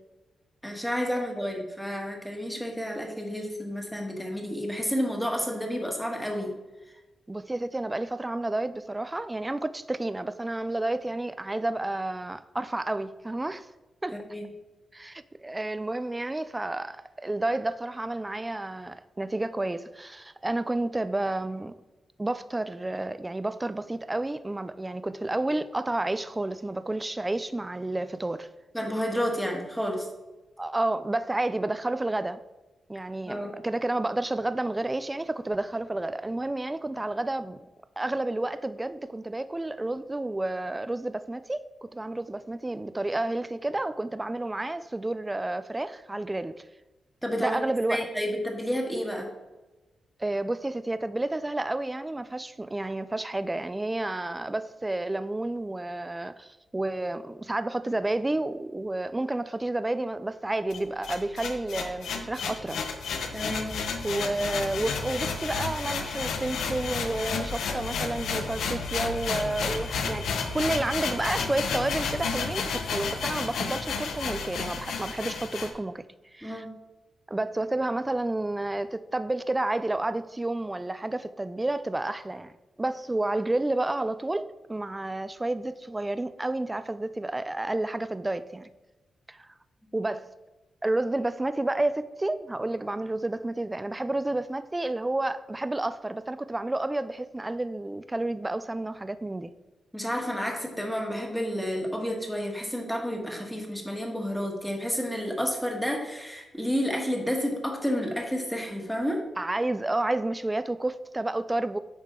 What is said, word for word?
انا مش عايزه اعمل دايت، فكلميني شويه كده على الاكل الهيلثي، مثلا بتعملي ايه؟ بحس ان الموضوع اصلا ده بيبقى صعب قوي. بصي يا ستي، انا بقالي فتره عامله دايت بصراحه. يعني انا ما كنتش تخينه، بس انا عامله دايت يعني عايزه ابقى ارفع قوي، فاهمه؟ تمام. المهم يعني فالدايت ده بصراحه عمل معايا نتيجه كويسه. انا كنت ب... بفطر. يعني بفطر بسيط قوي. ما ب... يعني كنت في الاول قطع عيش خالص، ما باكلش عيش مع الفطار. كربوهيدرات يعني خالص. اه بس عادي بدخله في الغداء. يعني اه. كده كده ما بقدرش اتغدى من غير عيش، يعني فكنت بدخله في الغداء. المهم يعني كنت على الغداء اغلب الوقت بجد كنت باكل رز ورز بسمتي. كنت بعمل رز بسمتي بطريقه هيلثي كده، وكنت بعمله معاه صدور آه، فراخ على الجريل. طب ده بتعملي اغلب ازاي؟ الوقت. طيب بتتبليها بايه بقى؟ آه، بصي يا ستي، هي تتبيلتها سهله قوي، يعني ما فيهاش يعني ما فيهاش حاجه. يعني هي بس ليمون و... وساعات بحط زبادي، وممكن ما تحطيش زبادي بس عادي بيبقى بيخلي الفراخ اطرى. تمام. و- و- وبصي بقى ملح وفلفل وشطه مثلا وبارسيكيا ويعني كل اللي عندك بقى شويه توابل كده حلوين تحطيهم. بس انا ما بفضلش الكركم والكاري، ما بحب ما بحبش احط كركم وكاري. اه. بس واسيبها مثلا تتبل كده عادي. لو قعدت يوم ولا حاجه في التتبيله بتبقى احلى يعني. بس وعلى الجريل بقى على طول مع شويه زيت صغيرين قوي. انت عارفه الزيت يبقى اقل حاجه في الدايت يعني. وبس. الرز البسمتي بقى يا ستي، هقول لك بعمل الرز البسمتي ازاي. انا بحب الرز البسمتي اللي هو بحب الاصفر، بس انا كنت بعمله ابيض بحيث نقلل الكالوريز بقى وسمنه وحاجات من دي. مش عارفه، انا عكسك تماما، بحب ال- الابيض شويه، بحس ان طعمه بيبقى خفيف مش مليان بهارات، يعني بحس ان الاصفر ده ليه الاكل الدسم اكتر من الاكل الصحي، فاهمه؟ عايز اه عايز مشويات وكفته بقى وطرب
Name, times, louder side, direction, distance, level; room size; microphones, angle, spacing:
voice 1, 0.6-6.5 14.1-14.5 28.7-30.1 33.3-33.5 47.2-47.6 47.9-49.3 63.3-63.8 76.4-76.8 99.9-109.2, equal, ahead, 1.5 m, -30 dB
voice 2, 7.3-13.7 14.0-14.2 14.9-21.7 22.2-28.5 30.6-32.4 32.9-37.6 38.0-46.6 47.4-48.1 50.2-62.8 64.0-76.0 76.3-76.7 77.3-82.5 82.8-88.7 89.3-89.5 89.9-90.3 90.8-99.5 109.4-111.8, right 2 dB, 15° right, 0.3 m, -30 dB
sound 1, 60.7-75.7, left 5 dB, 90° left, 0.9 m, -31 dB
9.1 x 5.5 x 3.6 m
cardioid pair, 105°, 0 cm